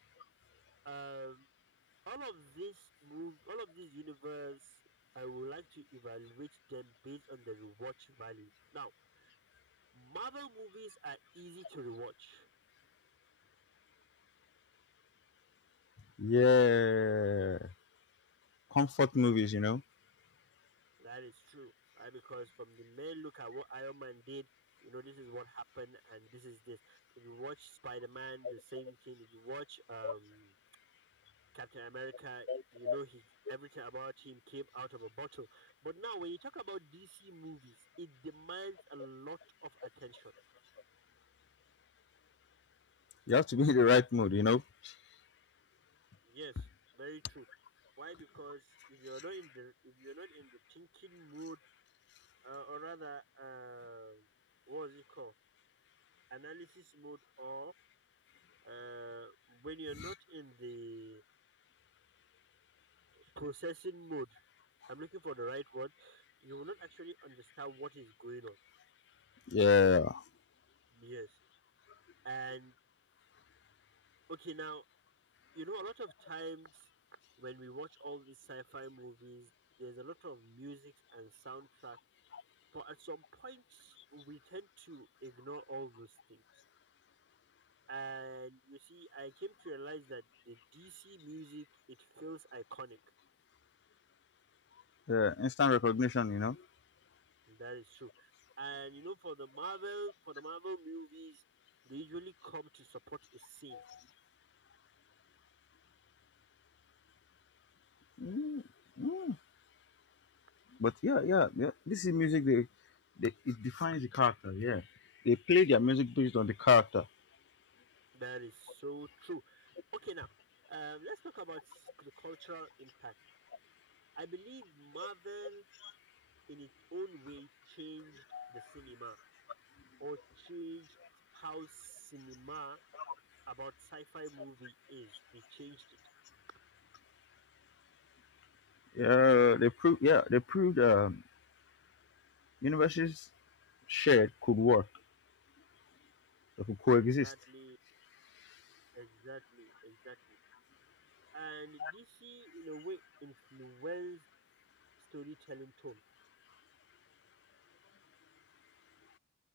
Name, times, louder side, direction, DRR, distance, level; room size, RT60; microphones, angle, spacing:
voice 1, 0.8-1.5 2.1-4.6 5.1-8.9 9.9-12.5 21.0-24.5 24.8-30.5 31.5-32.5 32.7-33.2 33.5-40.3 46.2-46.7 46.9-47.5 48.0-48.6 48.9-51.6 52.4-54.3 54.7-55.3 56.3-57.7 58.6-61.2 63.1-64.4 64.9-68.6 70.9-71.4 72.2-72.7 74.3-74.8 75.5-76.8 77.4-79.5 79.8-82.0 82.7-86.4 87.9-93.0 97.5-98.3 98.6-101.4 101.8-103.8 118.1-120.3 120.7-123.1 124.2-125.7 126.5-128.2 128.5-129.2 130.0-131.0 131.3-132.8 133.5-136.0 146.9-147.8 148.9-150.4 151.3-154.2 155.1-156.0, right 2 dB, 90° right, 4.0 m, -46 dB
voice 2, 16.2-17.6 18.7-19.8 30.0-30.1 32.5-32.6 32.9-33.0 43.3-44.9 69.5-70.2 95.1-96.6 103.7-103.8 108.2-108.6 109.0-109.4 110.8-112.7 113.2-114.8 115.2-117.1 128.3-128.6 138.9-141.2 142.6-143.2 143.9-144.9 146.7-147.3 151.8-151.9, left 5 dB, 75° left, 0.5 m, -28 dB
open air
head